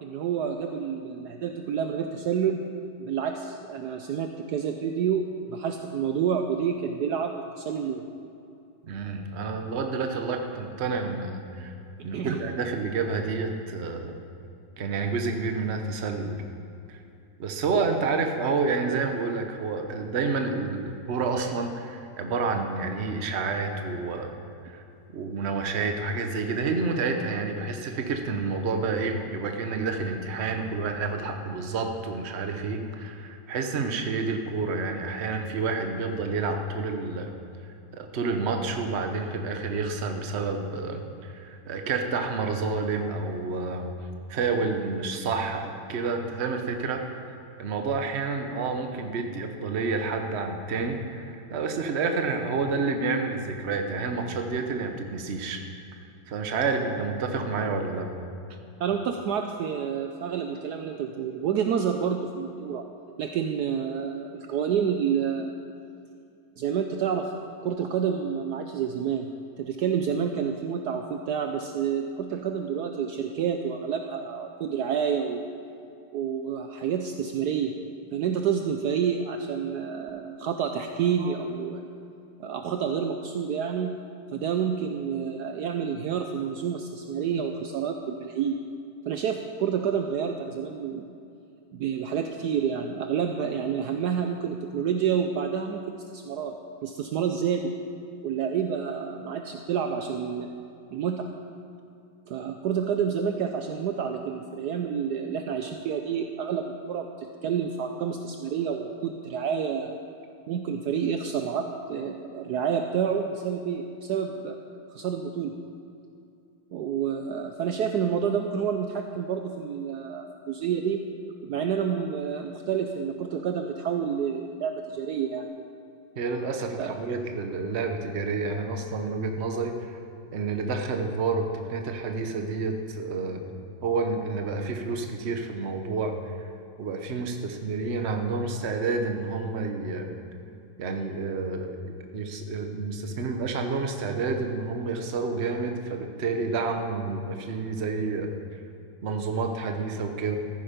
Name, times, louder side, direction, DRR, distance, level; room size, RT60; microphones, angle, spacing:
voice 1, 0.0-2.7 3.0-8.1 12.1-12.4 58.8-62.8 63.2-65.5 66.6-67.3 67.6-69.3 69.6-75.5 76.1-77.7 78.1-81.8 82.4-84.0 84.3-88.6 89.1-91.1 91.7-96.5 96.8-97.7 98.2-100.5 100.9-101.3 102.3-110.0 110.5-114.6 114.9-115.6 116.7-121.0 121.4-125.5 126.8-126.9, right 7 dB, 70° right, 5 dB, 1.1 m, -29 dB
voice 2, 8.8-11.7 12.0-14.1 14.8-16.4 16.9-17.0 17.4-24.3 24.6-24.8 25.1-37.3 37.9-43.9 44.3-55.6 56.3-58.1 81.2-81.3 126.2-130.0 130.3-133.5 133.8-136.1 136.8-140.1 140.8-141.8 142.1-148.3 149.0-150.4, right 4 dB, 45° right, 5 dB, 1.1 m, -29 dB
14.0 x 10.0 x 5.2 m, 2.6 s
omnidirectional pair, 2.0 m